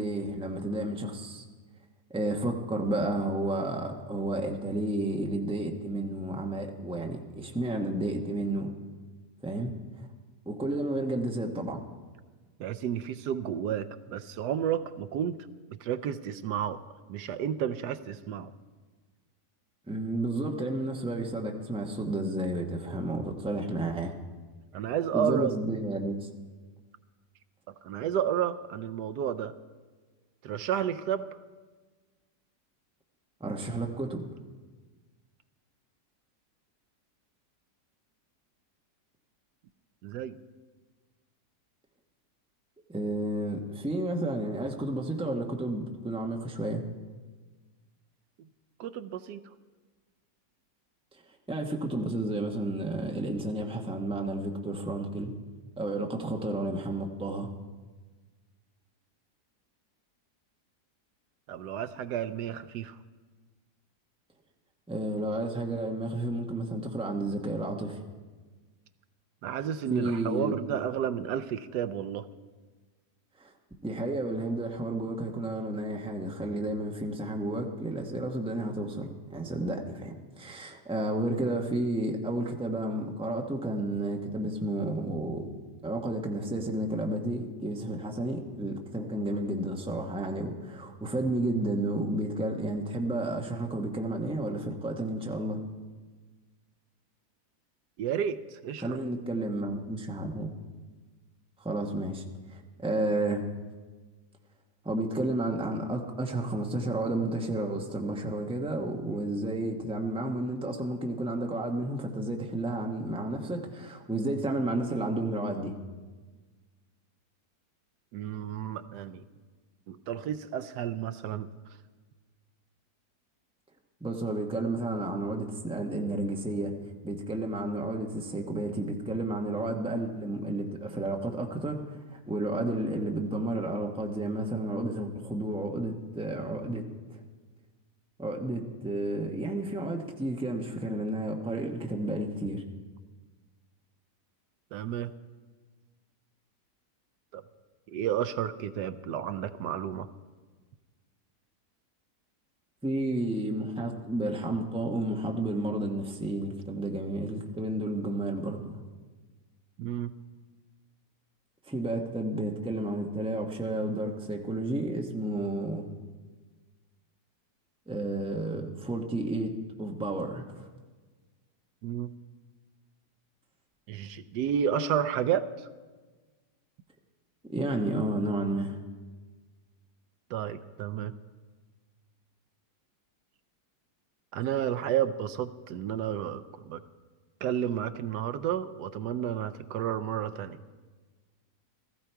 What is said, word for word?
إيه لما تتضايق من شخص، آه، فكر بقى هو هو انت ليه ليه اتضايقت منه وعمل، ويعني اشمعنى اتضايقت منه، فاهم؟ وكل ده من غير جلد ذات طبعا. تحس ان في صوت جواك بس عمرك ما كنت بتركز تسمعه، مش ع- انت مش عايز تسمعه. مم، بالظبط. علم النفس بقى بيساعدك تسمع الصوت ده ازاي وتفهمه وتتصالح معاه انا عايز وتظبط اقرا الدنيا يعني. انا عايز اقرا عن الموضوع ده، ترشح لي كتاب. ارشح لك كتب. زي آه، في مثلا يعني عايز كتب بسيطة ولا كتب تكون عميقة شوية؟ كتب بسيطة. يعني في كتب بسيطة زي مثلا آه، الإنسان يبحث عن معنى لفيكتور فرانكل، أو علاقات خطرة لمحمد طه. طب لو عايز حاجة علمية خفيفة. آه، لو عايز حاجة علمية خفيفة ممكن مثلا تقرأ عن الذكاء العاطفي. انا حاسس ان الحوار في ده اغلى من الف كتاب والله. دي حقيقة، واللي هيبدأ الحوار جواك هيكون أغلى من أي حاجة. خلي دايما في مساحة جواك للأسئلة وصدقني هتوصل، يعني صدقني، فاهم؟ آه وغير كده في أول كتاب أنا قرأته كان كتاب اسمه عقدك النفسية سجنك الأبدي ليوسف الحسني. الكتاب كان جميل جدا الصراحة يعني، و- وفادني جدا وبيتكلم. يعني تحب أشرح لك هو بيتكلم عن إيه ولا في لقاء تاني إن شاء الله؟ يا ريت اشرح. خلينا نتكلم مش عنه. خلاص ماشي. آه هو بيتكلم عن عن أك- اشهر خمستاشر عقده منتشره وسط البشر وكده، و- وازاي تتعامل معاهم، وان انت اصلا ممكن يكون عندك عقد منهم، فانت ازاي تحلها عن مع نفسك، وازاي تتعامل مع الناس اللي عندهم العقد دي. أمم، يعني تلخيص اسهل مثلا. بص هو بيتكلم مثلا عن عقدة الس- النرجسية، بيتكلم عن عقدة السيكوباتي، بيتكلم عن العقد بقى اللي اللي بتبقى في العلاقات أكتر، والعقد اللي اللي بتدمر العلاقات زي مثلا عقدة الخضوع، عقدة عقدة عقدة يعني في عقد كتير كده مش فاكر لأنها قارئ الكتاب بقالي كتير. تمام. طب ايه اشهر كتاب لو عندك معلومة؟ في محاط بالحمقى ومحاط بالمرضى النفسيين. الكتاب ده جميل، الكتابين دول جمال برضه. امم. في بقى كتاب بيتكلم عن التلاعب شوية ودارك سايكولوجي اسمه آه فورتي ايت of Power. امم. دي اشهر حاجات. يعني اه نوعا ما. طيب تمام. انا الحقيقة اتبسطت ان انا بتكلم معاك النهاردة، واتمنى انها تتكرر مرة تانية.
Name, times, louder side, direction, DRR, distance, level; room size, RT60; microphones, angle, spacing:
voice 1, 0.0-1.4 2.1-8.7 9.4-9.7 10.0-10.1 10.5-11.8 19.9-24.1 25.1-26.3 33.4-34.3 42.9-46.8 51.5-55.3 55.8-57.5 64.9-68.0 69.9-70.6 73.4-73.5 73.8-85.5 85.8-95.6 98.8-100.5 101.6-102.2 102.5-103.4 104.8-115.7 124.0-126.7 127.0-131.8 132.1-136.8 137.1-137.2 138.2-142.6 152.8-158.8 161.7-165.9 167.9-170.7 177.4-178.8, right 1 dB, 5° right, 2 dB, 0.8 m, -31 dB
voice 2, 12.6-15.5 15.8-16.8 17.1-18.5 24.7-25.5 27.8-29.5 30.4-31.3 40.0-40.4 48.8-49.4 61.5-63.0 69.4-72.3 98.0-99.0 118.1-119.2 119.9-121.5 144.7-145.1 147.3-147.4 147.9-150.1 159.8-160.1 171.8-172.1 173.9-175.7 180.3-181.1 184.3-186.8 187.4-190.6, right 9 dB, 80° right, 11 dB, 1.2 m, -31 dB
16.0 x 14.5 x 4.6 m, 1.4 s
omnidirectional pair, 1.8 m